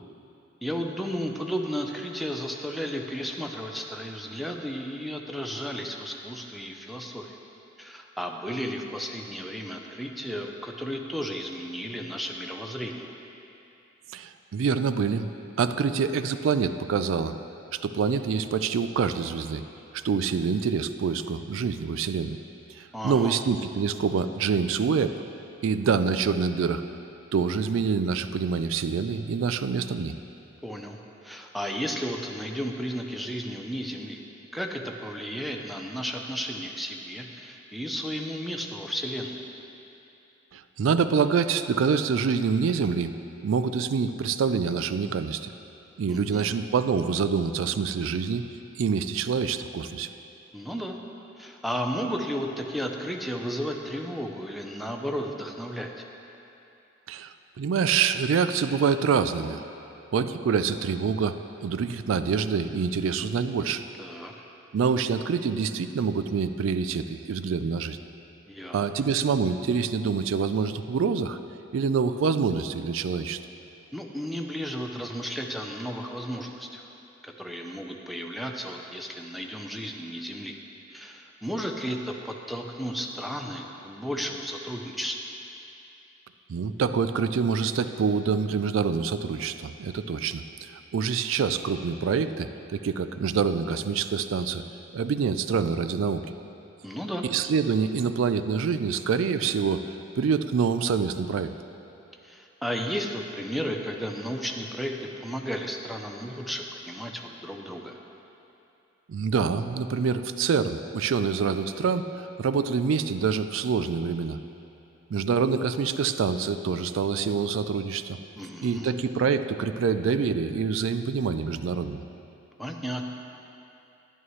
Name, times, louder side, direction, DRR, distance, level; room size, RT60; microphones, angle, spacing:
voice 1, 0.6-7.4 7.8-13.1 22.9-23.4 30.6-34.2 34.5-39.4 46.1-46.6 50.5-51.0 51.4-56.0 64.0-64.3 68.5-68.8 73.9-76.9 77.2-80.5 80.9-85.2 96.8-97.3 102.2-108.0 118.4-118.9 122.6-123.0, equal, ahead, 1 dB, 0.6 m, -33 dB
voice 2, 14.1-15.3 15.6-17.4 17.7-19.6 19.9-22.4 22.7-25.2 25.6-26.8 27.3-30.2 40.5-43.1 43.4-45.5 46.0-48.4 48.8-50.1 57.1-59.6 60.1-63.8 64.7-68.0 68.7-71.4 71.7-73.4 86.5-94.6 94.9-96.3 97.3-99.9 100.2-101.5 109.1-114.4 115.1-118.2 118.6-122.0, right 6 dB, 85° right, 11 dB, 0.4 m, -26 dB
11.0 x 11.0 x 3.2 m, 2.8 s
head